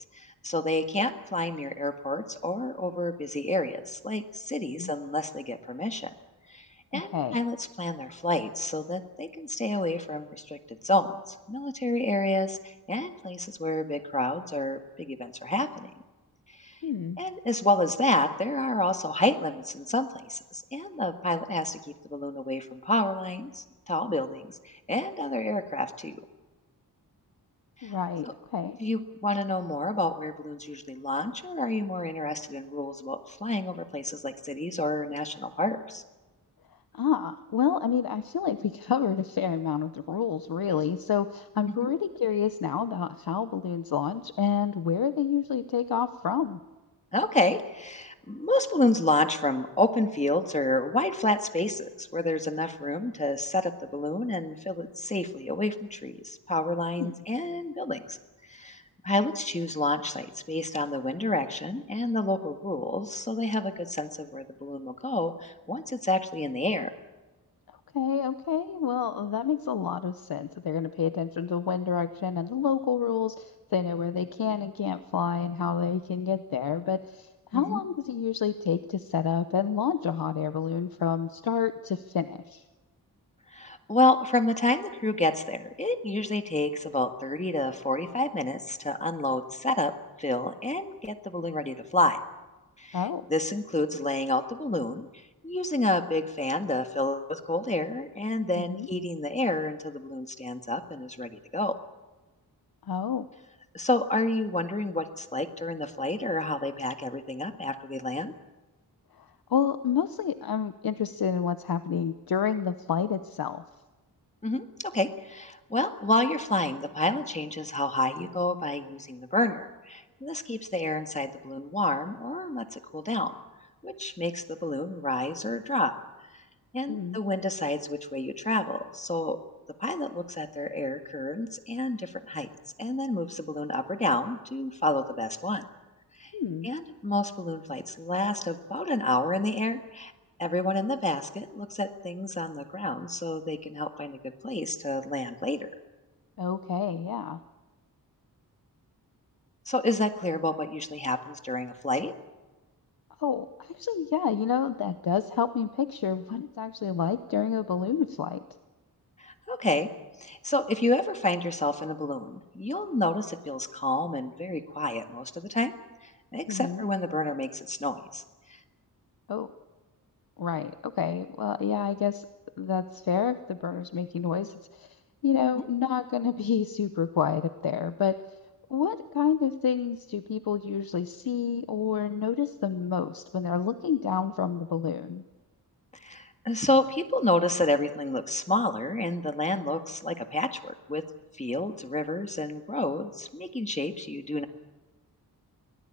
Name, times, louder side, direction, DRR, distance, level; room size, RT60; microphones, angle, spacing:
voice 1, 0.1-6.1 6.5-6.7 6.9-15.9 16.5-16.8 17.2-26.2 27.8-27.9 28.8-36.0 41.7-41.9 47.1-58.2 58.5-66.9 77.5-77.8 83.5-89.9 90.2-92.2 92.8-93.0 93.3-95.1 95.4-101.7 103.7-108.3 114.4-123.3 123.8-125.9 126.3-126.4 126.7-129.4 129.8-132.5 132.8-135.6 136.2-136.3 136.6-140.1 140.4-144.2 144.4-145.7 149.7-152.1 159.2-159.9 160.2-165.7 166.0-168.2 186.0-191.0 191.3-194.4, left 2 dB, 20° left, 7 dB, 1.7 m, -29 dB
voice 2, 6.9-7.4 16.8-17.2 27.8-28.3 28.5-28.8 36.9-46.6 57.0-57.2 67.9-82.6 92.9-93.2 98.6-98.9 102.9-103.2 109.2-113.6 126.9-127.2 136.3-136.7 146.4-147.4 153.2-158.4 166.5-166.9 169.3-169.5 170.4-172.3 172.6-178.2 178.7-185.2, left 8 dB, 65° left, 12 dB, 0.8 m, -28 dB
24.0 x 18.0 x 8.7 m, 1.2 s
wide cardioid pair, 90°, 38 cm